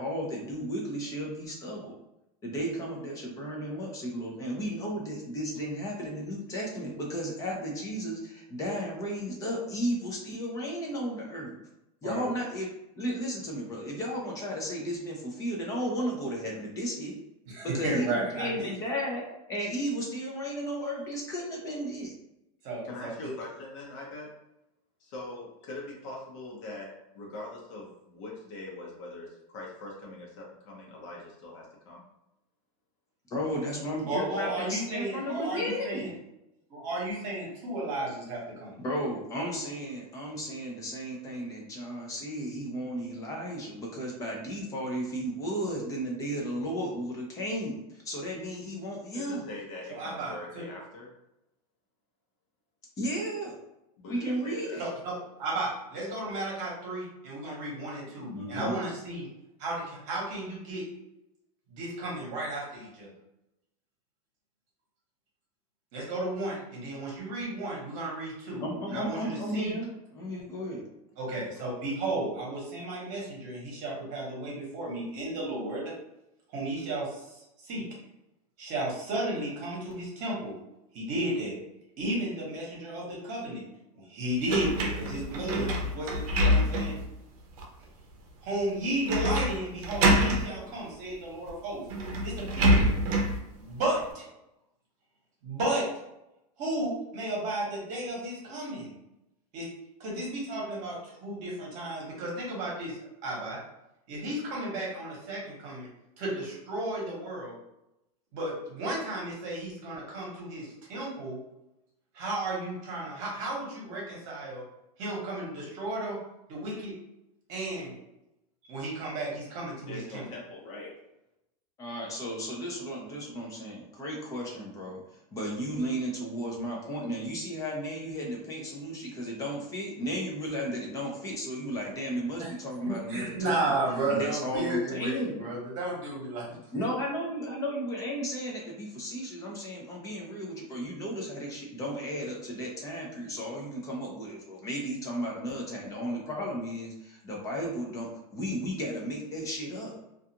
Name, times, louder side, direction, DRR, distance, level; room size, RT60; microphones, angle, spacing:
voice 1, 0.0-1.9 2.4-11.6 12.0-12.7 13.0-17.2 17.7-22.1 33.3-36.2 38.8-49.4 53.0-53.5 54.1-54.8 58.3-58.8 68.6-70.8 121.8-125.0 125.3-133.7 134.0-135.4 136.7-149.9, equal, 15° left, -1 dB, 0.5 m, -34 dB
voice 2, 17.5-18.7 22.6-23.3 34.1-36.1 36.7-38.7 49.9-50.6 54.8-59.3 59.6-60.8 61.7-63.1 65.9-69.7 71.2-75.9 76.5-77.2 77.6-77.9 78.6-80.5 80.9-81.5 82.0-83.6 83.9-86.9 88.4-91.8 92.2-92.9 93.6-94.3 95.4-95.9 96.6-98.9 99.5-99.7 100.0-103.6 104.1-105.9 106.2-107.5 108.3-111.4 112.1-114.6 115.0-116.2 116.5-116.9 117.5-117.9 118.7-120.3 132.4-132.5 132.8-136.8, right 1 dB, 40° right, -4 dB, 1.0 m, -33 dB
voice 3, 22.8-24.3 25.0-32.0 49.1-51.1 54.0-54.8 119.9-120.9, left 2 dB, 50° left, -2 dB, 0.9 m, -42 dB
sound 1, 84.5-87.1 87.6-87.7 89.1-89.6 89.8-90.5 91.5-91.6 91.9-93.4, equal, 65° right, 0.6 m, -25 dB
2.4 x 2.3 x 2.8 m, 0.88 s
supercardioid pair, 155°, 20 cm